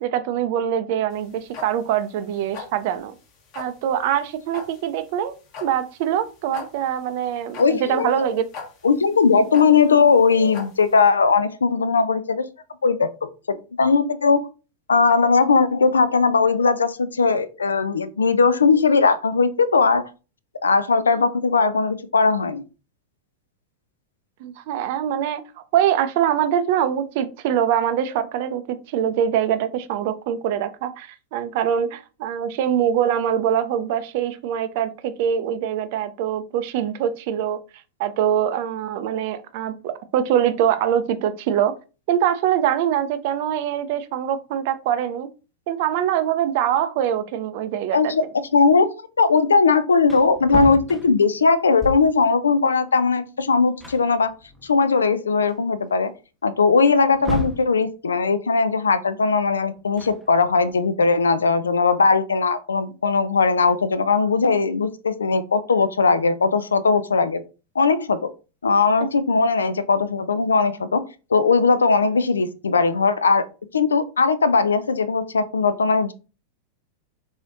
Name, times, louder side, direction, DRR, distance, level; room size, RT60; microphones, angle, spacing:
voice 1, 0.0-3.1 3.6-8.5 24.4-25.4 25.7-37.6 38.0-41.7 42.1-45.3 45.7-48.1 69.0-69.1, right 9 dB, 50° right, 12 dB, 0.4 m, -23 dB
sound 1, 1.1-11.1, left 5 dB, 40° left, 1.1 m, -41 dB
voice 2, 7.6-8.1 8.8-12.4 12.8-13.1 13.5-14.4 14.9-20.0 20.6-22.6 47.9-48.2 48.5-48.9 49.2-54.3 54.6-56.1 56.4-67.4 67.8-68.3 68.6-71.0 71.3-73.4 73.7-76.1, left 4 dB, 70° left, 15 dB, 0.3 m, -19 dB
Wood, 49.6-49.7 50.0-52.3 53.4-53.5 53.8-55.0 55.5-55.6 56.8-57.7 59.8-60.7, left 1 dB, ahead, 0.7 m, -32 dB
3.8 x 3.1 x 2.6 m, 0.33 s
figure-of-eight pair, 90°, 0 cm